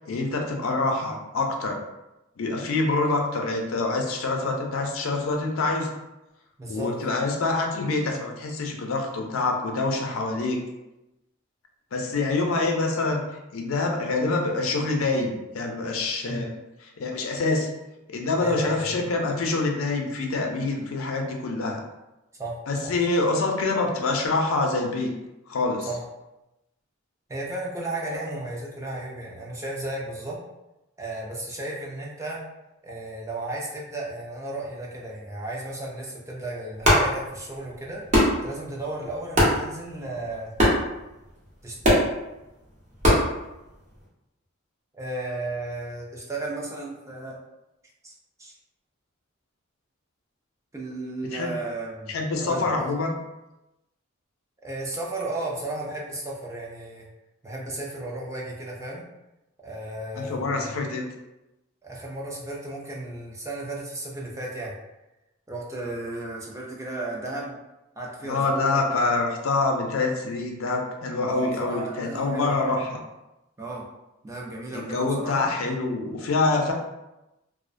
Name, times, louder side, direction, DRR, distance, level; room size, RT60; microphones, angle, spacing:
voice 1, 0.1-1.8 2.4-5.9 6.7-10.6 11.9-13.2 13.5-16.5 17.0-17.7 18.1-21.8 22.7-25.1 25.5-25.9 51.3-51.5 52.1-53.1 60.2-61.1 68.2-73.0 74.7-76.7, left 3 dB, 70° left, 2 dB, 0.4 m, -26 dB
voice 2, 6.6-6.9 16.2-16.5 18.4-19.1 22.4-22.6 22.8-22.9 25.9-26.0 27.3-30.4 31.0-32.4 32.8-38.0 38.4-40.5 41.6-41.8 44.9-47.4 48.0-48.1 48.4-48.5 50.7-52.1 52.4-52.8 54.6-57.1 57.4-59.0 59.6-60.8 61.8-64.7 65.5-67.6 68.0-69.1 71.2-72.7 73.6-73.9 74.2-75.5, right 2 dB, 15° right, -3 dB, 0.4 m, -34 dB
sound 1, 36.7-44.1, equal, 35° right, 0.7 m, -25 dB
2.4 x 2.1 x 2.5 m, 0.96 s
head